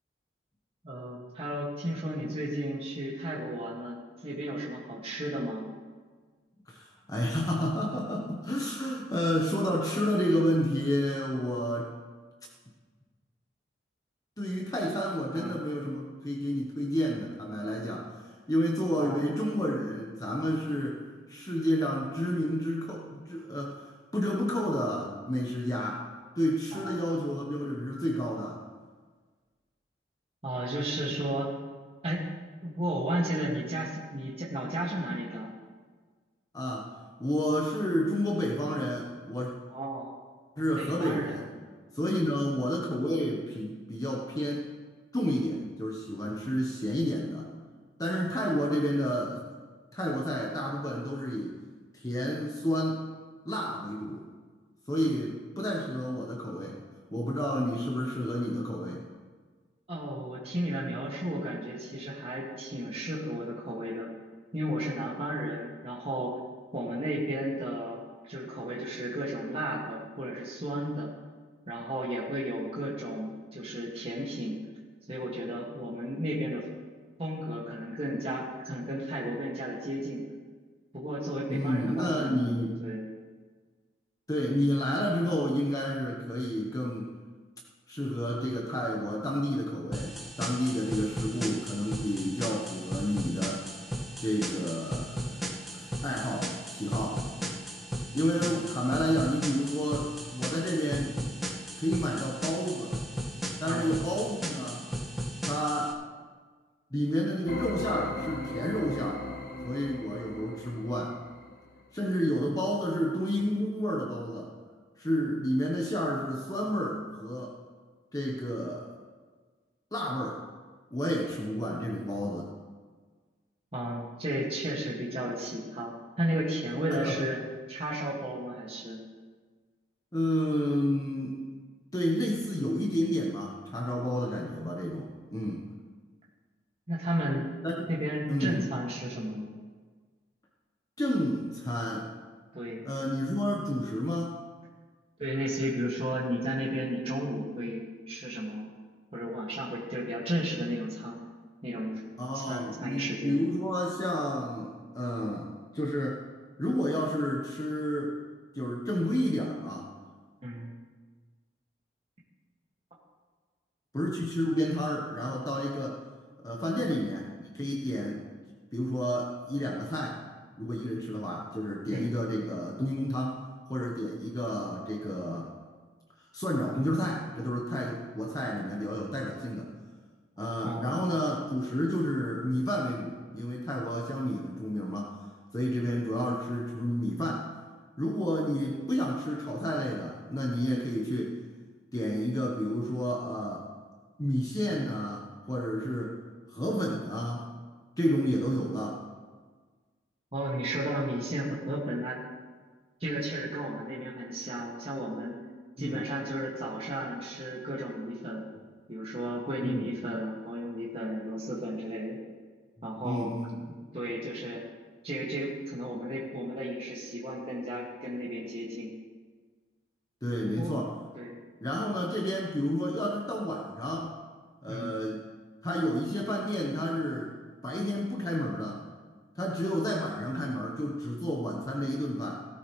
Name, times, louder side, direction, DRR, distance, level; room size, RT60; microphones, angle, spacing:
voice 1, 0.8-5.7 15.3-15.6 19.0-19.3 26.7-26.9 30.4-31.5 32.0-32.2 32.6-35.5 39.7-40.2 40.8-41.4 59.9-64.1 64.5-66.3 66.7-71.1 71.7-74.6 75.1-76.7 77.2-80.2 80.9-83.0 98.4-98.6 103.6-103.9 123.7-127.4 127.7-129.0 136.9-137.5 137.9-139.5 142.5-142.8 145.2-148.7 149.1-151.2 151.6-152.0 152.3-153.4 160.4-160.7 171.9-172.2 180.6-181.0 200.3-202.2 203.0-205.4 205.8-208.4 208.9-212.2 212.8-213.3 213.9-214.6 215.0-218.9 220.6-220.7 221.1-221.4 224.7-224.9, equal, 35° right, -4 dB, 2.1 m, -34 dB
voice 2, 6.7-11.9 14.4-18.1 18.5-21.0 21.3-26.0 26.4-28.6 36.5-36.9 37.2-39.5 40.6-41.5 41.9-44.7 45.1-47.5 48.0-49.4 49.9-51.5 51.9-53.0 53.4-54.2 54.9-56.8 57.1-59.0 81.5-82.7 84.3-87.1 87.9-93.6 94.2-95.1 95.7-97.2 98.1-101.2 101.8-103.0 103.6-104.8 105.4-106.0 106.9-109.2 109.6-111.2 111.9-114.5 115.0-117.6 118.1-118.9 119.9-120.4 120.9-122.5 126.9-127.3 130.1-131.4 131.9-135.7 137.6-137.8 138.3-138.6 141.0-142.1 142.8-144.4 152.2-156.2 156.6-158.2 158.5-159.9 163.9-166.0 166.4-168.2 168.7-170.2 170.6-173.4 173.7-175.5 176.3-179.7 180.4-185.2 185.5-187.5 188.0-191.3 191.9-193.7 194.2-196.1 196.5-197.4 198.0-199.0 205.8-206.0 209.6-209.9 213.0-213.5 220.2-220.9 221.6-224.2 224.6-225.2 225.6-227.3 227.6-228.8 229.4-232.4, equal, 20° left, -1 dB, 1.2 m, -30 dB
sound 1, 89.9-105.9, equal, ahead, 1.7 m, -36 dB
sound 2, 107.5-111.8, left 2 dB, 55° left, 1.1 m, -38 dB
17.0 x 13.5 x 3.3 m, 1.4 s
head